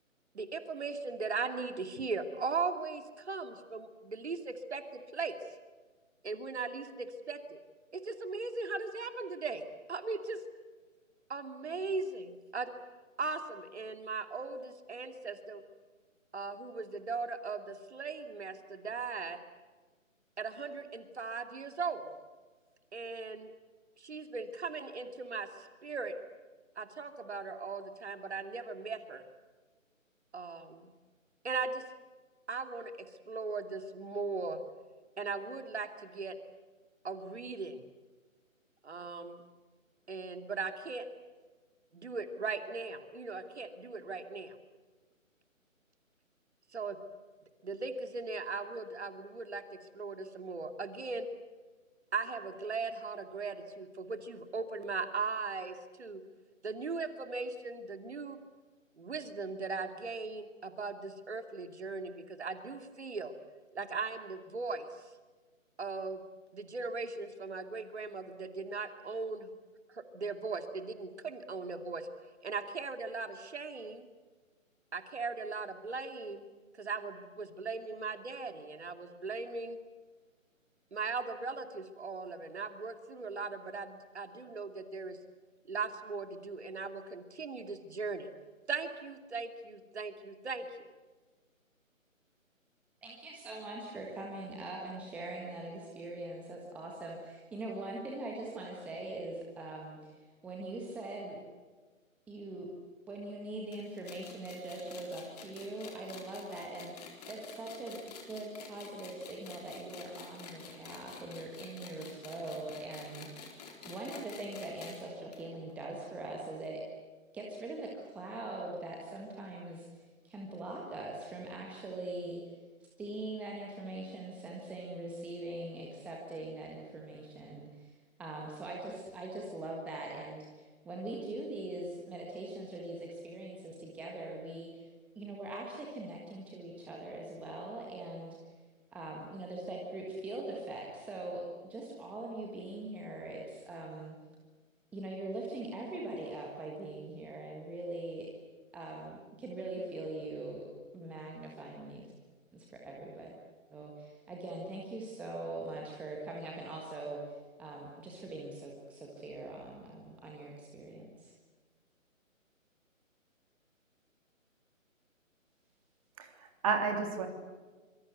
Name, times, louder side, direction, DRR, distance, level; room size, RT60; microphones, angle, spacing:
voice 1, 0.3-5.4 6.2-7.6 7.9-9.6 9.9-10.4 11.3-12.7 13.2-15.6 16.3-19.4 20.4-22.0 22.9-23.5 24.0-26.1 26.8-29.2 30.3-30.9 31.4-31.8 32.5-34.6 35.2-36.3 37.0-37.8 38.8-39.4 40.1-41.0 41.9-44.6 46.7-47.0 47.6-51.3 52.1-56.2 56.6-58.4 59.0-63.3 63.7-65.1 65.8-66.2 66.5-69.5 69.9-72.1 72.4-74.1 74.9-76.4 76.8-79.8 80.9-85.2 85.7-88.3 88.7-90.7, right 4 dB, 55° right, 7 dB, 2.8 m, -38 dB
voice 2, 93.0-101.4 102.3-102.7 103.1-116.9 117.3-122.4 123.0-134.9 135.1-138.4 138.9-144.2 144.9-148.3 148.7-150.7 150.9-152.1 152.5-153.3 153.7-161.3, right 2 dB, 5° right, -1 dB, 1.5 m, -42 dB
sound 1, 103.7-115.0 115.3-115.4 115.7-115.8 116.7-116.8, left 5 dB, 30° left, 4.4 m, -49 dB
voice 3, 166.2-167.3, right 5 dB, 25° right, 5 dB, 3.3 m, -32 dB
26.0 x 24.5 x 8.1 m, 1.4 s
figure-of-eight pair, 150°, 41 cm